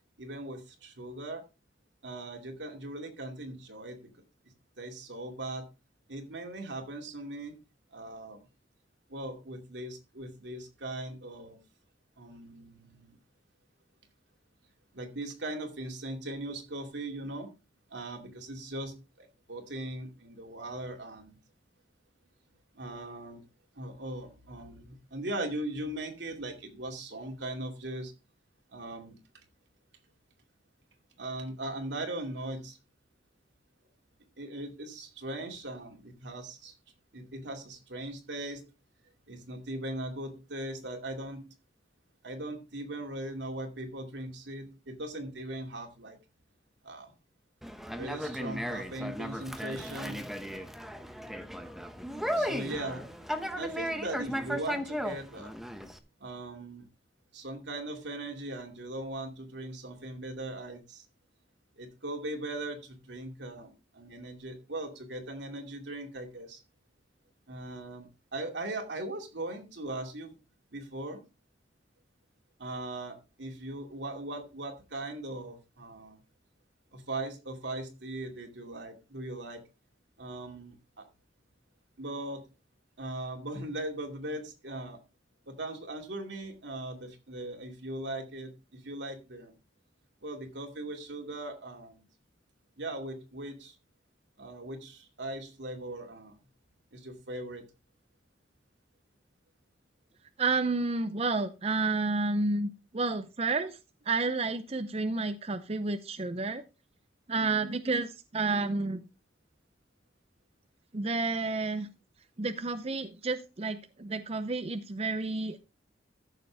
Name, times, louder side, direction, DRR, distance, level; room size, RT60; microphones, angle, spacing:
voice 1, 0.2-1.4 2.0-4.1 4.8-5.6 6.1-7.6 7.9-8.4 9.1-11.6 12.2-13.2 14.9-17.5 17.9-21.4 22.7-23.4 23.7-28.1 28.7-29.2 31.2-32.8 34.4-36.7 37.1-38.6 39.3-41.4 42.2-46.2 46.8-47.1 48.0-50.7 52.4-53.1 53.4-55.5 56.2-56.9 57.3-61.0 61.8-66.6 67.5-70.3 70.7-71.2 72.6-76.2 76.9-79.6 80.2-81.1 82.0-82.4 83.0-85.0 85.5-89.5 90.2-92.0 92.8-93.8 94.4-96.4 96.9-97.6, right 1 dB, 85° right, 3 dB, 2.6 m, -39 dB
Conversation, 47.6-56.0, equal, ahead, 0.8 m, -36 dB
voice 2, 100.4-103.8 104.1-106.6 107.3-109.0 110.9-111.9 112.4-115.6, right 3 dB, 35° right, 10 dB, 0.6 m, -30 dB
14.0 x 6.9 x 3.4 m, 0.28 s
head